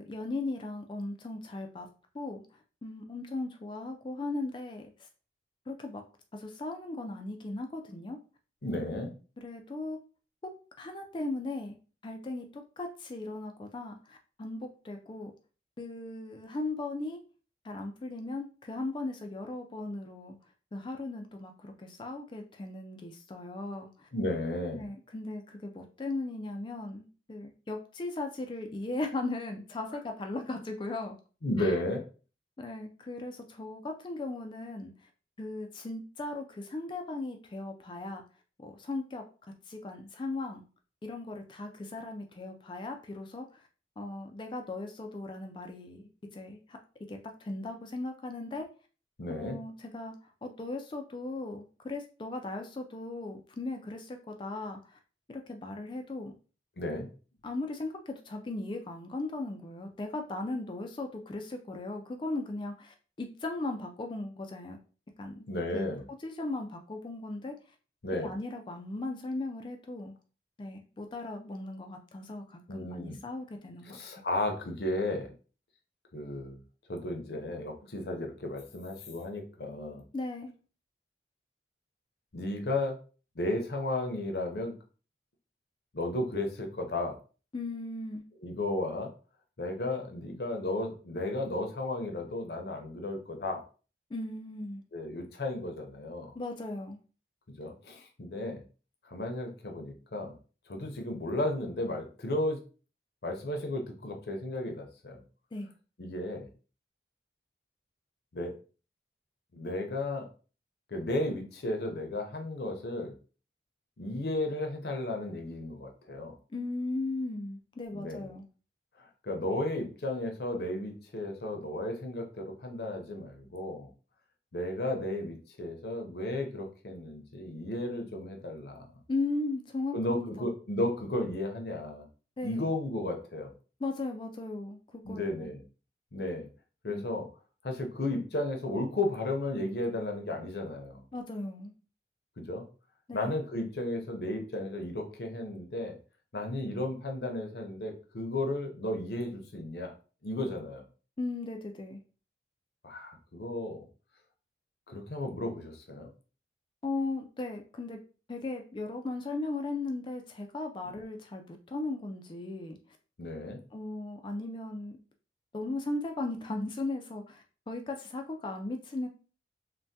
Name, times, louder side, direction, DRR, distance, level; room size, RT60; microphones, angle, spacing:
voice 1, 0.0-1.9 2.1-2.4 2.8-4.9 5.7-6.0 6.3-8.2 9.4-10.0 10.4-10.5 10.8-11.8 12.0-15.3 15.8-17.2 17.6-20.3 20.7-24.1 24.8-31.2 31.6-31.7 32.6-34.9 35.4-38.2 38.6-39.2 39.7-40.6 41.0-43.5 44.0-46.8 47.1-48.7 49.3-50.1 50.4-55.0 55.3-56.4 57.4-64.8 65.2-65.5 65.7-65.9 66.2-67.5 68.2-70.1 70.6-74.0 80.1-80.5 87.5-88.3 94.1-94.8 96.3-97.0 105.5-105.7 116.5-118.4 129.1-130.5 132.4-132.7 133.8-134.8 135.1-135.5 136.9-137.1 141.1-141.7 143.1-143.3 151.2-152.0 156.8-158.0 158.3-162.8 163.7-165.0 165.5-169.1, left 2 dB, 25° left, 5 dB, 0.3 m, -37 dB
voice 2, 8.6-9.1 24.1-24.9 31.4-32.0 49.2-49.6 56.8-57.1 65.5-66.0 68.0-68.3 72.7-73.2 73.8-75.3 76.1-76.6 76.9-80.0 82.3-83.0 83.4-84.7 85.9-87.2 88.4-89.1 89.6-93.6 94.9-96.3 97.6-98.6 99.0-100.4 100.7-102.6 103.2-105.2 106.0-106.5 108.3-108.5 109.5-110.3 110.9-113.1 114.0-116.3 117.9-118.3 119.0-123.9 124.5-128.9 129.9-132.0 132.4-133.5 135.0-135.6 136.1-136.5 136.8-137.3 137.6-141.0 142.5-142.6 143.1-145.9 146.3-149.9 150.2-150.8 152.8-153.9 154.9-156.1 163.2-163.6, left 1 dB, 60° left, 3 dB, 0.6 m, -34 dB
3.3 x 2.2 x 2.7 m, 0.36 s
head